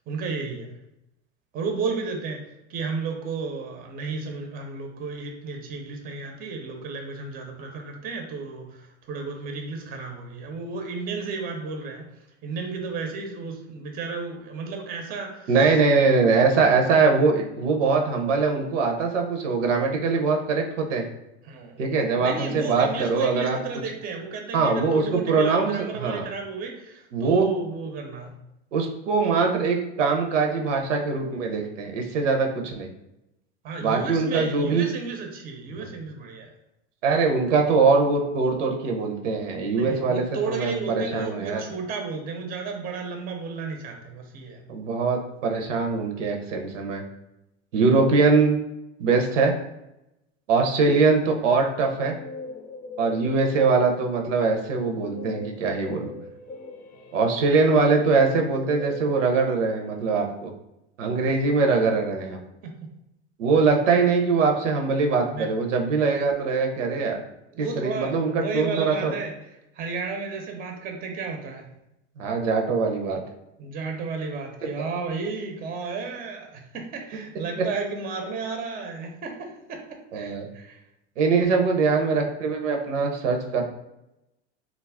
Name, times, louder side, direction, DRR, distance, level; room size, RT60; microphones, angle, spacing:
voice 1, 0.1-0.8 1.5-2.4 2.7-12.1 12.4-15.8 21.4-21.8 22.2-28.3 33.6-36.5 39.8-44.6 56.9-57.0 62.6-62.9 65.2-65.5 67.5-69.4 69.7-71.7 73.6-79.8 80.1-80.8 81.3-81.6, right 4 dB, 25° right, 3 dB, 0.5 m, -33 dB
voice 2, 15.5-21.0 21.8-23.6 24.5-26.2 27.1-27.5 28.7-32.9 33.8-34.9 35.8-35.9 37.0-41.6 44.7-47.0 47.7-48.6 49.0-49.5 50.5-52.1 53.0-56.1 57.1-60.5 61.0-62.4 63.4-67.2 67.6-69.1 72.2-73.2 74.6-74.7 77.6-77.7 80.1-80.5 81.2-83.6, right 4 dB, 85° right, 3 dB, 0.6 m, -22 dB
Guitar, 51.7-54.2 55.0-60.4, left 4 dB, 25° left, 0.5 m, -41 dB
2.3 x 2.0 x 3.4 m, 0.88 s
hypercardioid pair, 100°, 36 cm